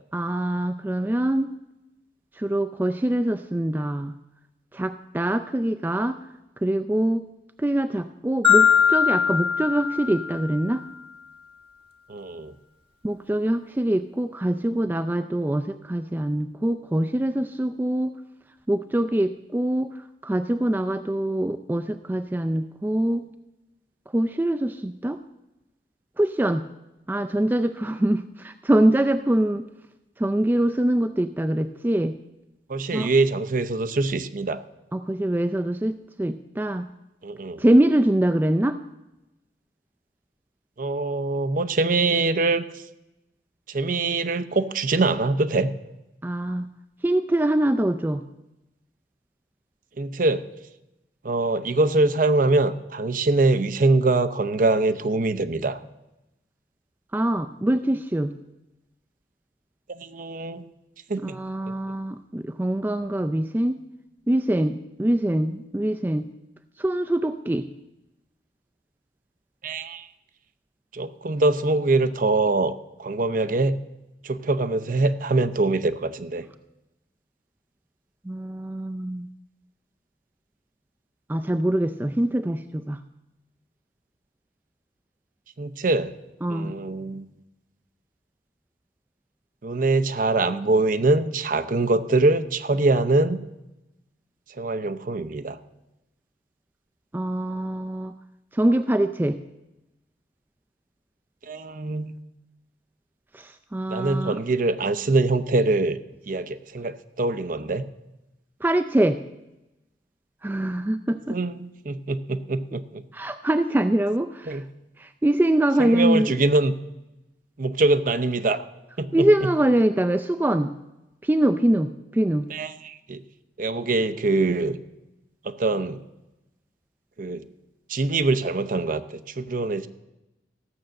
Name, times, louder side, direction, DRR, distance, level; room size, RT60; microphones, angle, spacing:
voice 1, 0.1-1.5 2.4-4.1 4.7-6.2 6.6-7.3 7.6-10.8 13.0-18.1 18.7-19.9 20.2-23.3 24.1-25.2 26.2-26.6 27.1-29.7 30.2-32.1 32.9-33.1 34.9-36.9 37.6-38.8 46.2-46.7 47.0-48.2 57.1-58.3 61.2-63.8 64.3-66.2 66.8-67.7 78.3-79.3 81.3-83.0 86.4-86.7 97.1-98.1 98.5-99.4 103.3-104.4 108.6-109.2 110.4-111.4 113.1-114.6 115.0-116.3 119.1-120.7 121.2-122.5, right 1 dB, 10° right, 10 dB, 0.3 m, -24 dB
Marimba xylophone, 8.4-10.6, left 7 dB, 75° right, 1.3 m, -20 dB
voice 2, 12.1-12.5 32.7-34.6 37.2-37.6 40.8-42.8 43.7-45.7 50.0-50.4 51.2-55.8 59.9-60.6 61.1-61.4 69.6-70.1 70.9-73.8 74.2-76.5 85.6-86.1 86.5-87.3 89.6-93.4 94.6-95.6 101.5-102.2 103.9-106.0 106.3-107.9 111.3-113.0 114.5-114.6 115.8-116.7 117.6-118.6 119.0-119.3 122.5-123.2 123.6-124.8 125.4-126.0 127.2-127.5 127.9-129.9, right 2 dB, 50° right, 12 dB, 0.6 m, -23 dB
14.5 x 6.3 x 7.6 m, 0.95 s
head